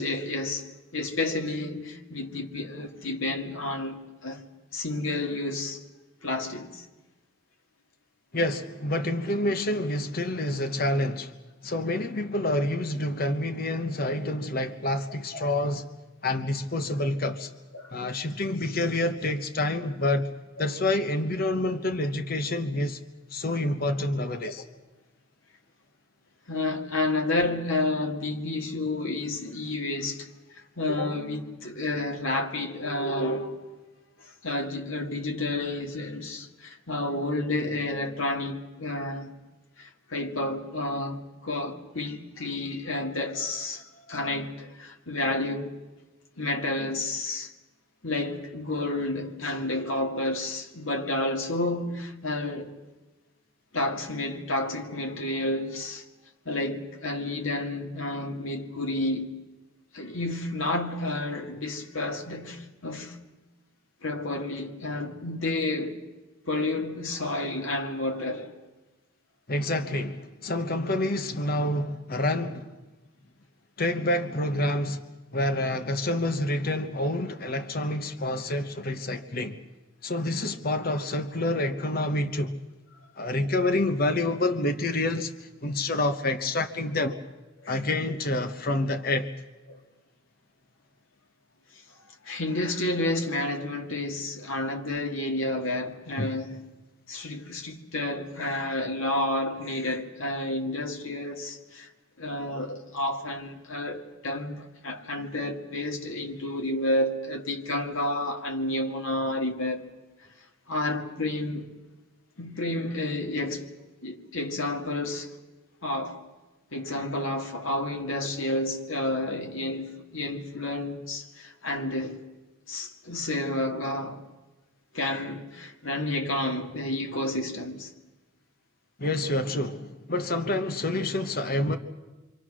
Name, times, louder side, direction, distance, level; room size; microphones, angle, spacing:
voice 1, 0.0-4.4 4.7-5.8 6.2-6.8 17.7-17.9 20.6-20.7 26.5-30.3 30.8-33.8 34.2-39.3 39.8-45.8 46.4-47.5 48.0-52.7 53.7-56.0 56.5-59.3 59.9-63.2 64.0-66.0 66.5-68.5 87.6-87.8 89.7-89.8 92.2-96.6 97.1-101.9 102.2-109.9 110.7-111.7 112.4-113.7 114.0-115.3 115.8-116.2 116.7-122.2 122.7-124.2 124.9-127.9, left 2 dB, 75° left, 2.3 m, -30 dB
voice 2, 8.3-11.3 11.6-15.9 16.2-17.5 17.9-20.3 20.6-23.0 23.3-24.6 69.5-72.7 73.8-75.0 75.3-79.6 80.0-82.6 83.2-87.2 87.7-89.3 96.1-96.3 129.0-131.8, left 1 dB, 45° left, 1.0 m, -28 dB
27.0 x 25.5 x 6.2 m
head